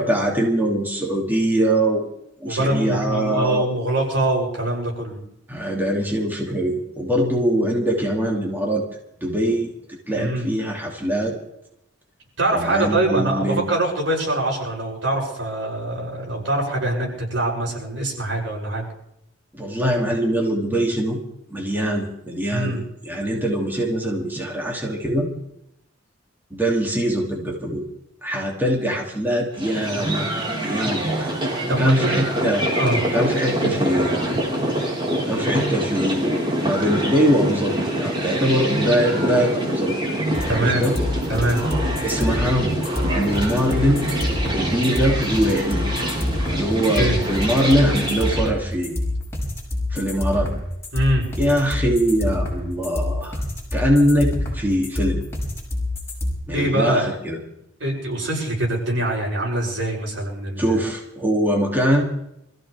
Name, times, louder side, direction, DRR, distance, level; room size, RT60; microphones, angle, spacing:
voice 1, 0.0-2.0 2.4-3.7 5.5-8.8 9.2-9.7 10.1-11.4 12.5-13.7 19.5-21.2 21.5-22.8 23.0-25.3 26.5-27.8 28.2-30.3 30.6-31.3 31.8-32.6 33.1-34.3 35.3-40.2 40.5-41.0 42.0-42.7 43.1-44.0 44.5-45.9 46.5-49.0 49.9-50.5 51.4-53.4 53.7-55.2 56.5-57.4 60.6-62.1, equal, 10° right, -2 dB, 2.9 m, -22 dB
voice 2, 2.5-5.2 10.1-10.5 12.4-18.8 22.5-22.8 31.7-32.3 32.8-33.0 40.5-40.8 41.3-41.6 46.9-47.2 50.9-51.2 56.5-57.1 57.8-60.8, right 1 dB, 75° right, -2 dB, 8.0 m, -23 dB
sound 1, 29.5-48.5, right 1 dB, 25° right, 4.8 m, -25 dB
sound 2, 40.3-56.3, left 1 dB, 15° left, 6.4 m, -26 dB
26.0 x 15.5 x 3.6 m, 0.78 s
head